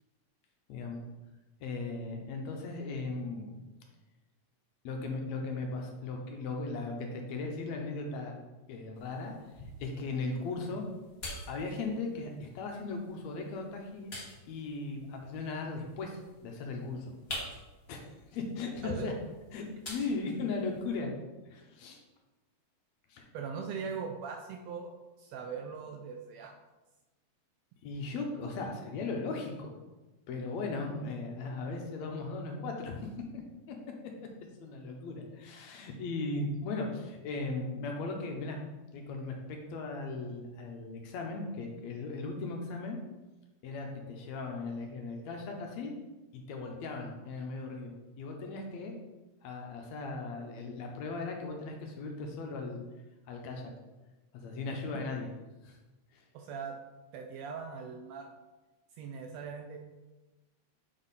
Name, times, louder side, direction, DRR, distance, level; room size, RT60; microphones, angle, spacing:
voice 1, 0.7-1.0 1.6-3.6 4.8-8.3 8.7-9.3 9.8-10.9 11.5-14.1 14.5-17.1 17.9-19.1 19.5-21.1 21.5-22.0 23.1-23.3 27.8-29.8 30.3-33.4 33.7-33.8 34.6-38.6 38.9-43.0 43.6-45.9 46.3-48.9 49.4-52.8 53.3-53.7 54.3-55.3 55.6-55.8 56.1-56.2, left 3 dB, 75° left, 2 dB, 1.9 m, -37 dB
sound 1, 8.9-21.0, left 1 dB, 35° left, 0.9 m, -48 dB
voice 2, 18.8-19.1 23.3-24.9 25.2-26.6 56.3-56.8 57.1-58.3 59.0-59.8, right 6 dB, 80° right, 3 dB, 1.6 m, -40 dB
7.2 x 3.9 x 4.0 m, 1.1 s
omnidirectional pair, 3.4 m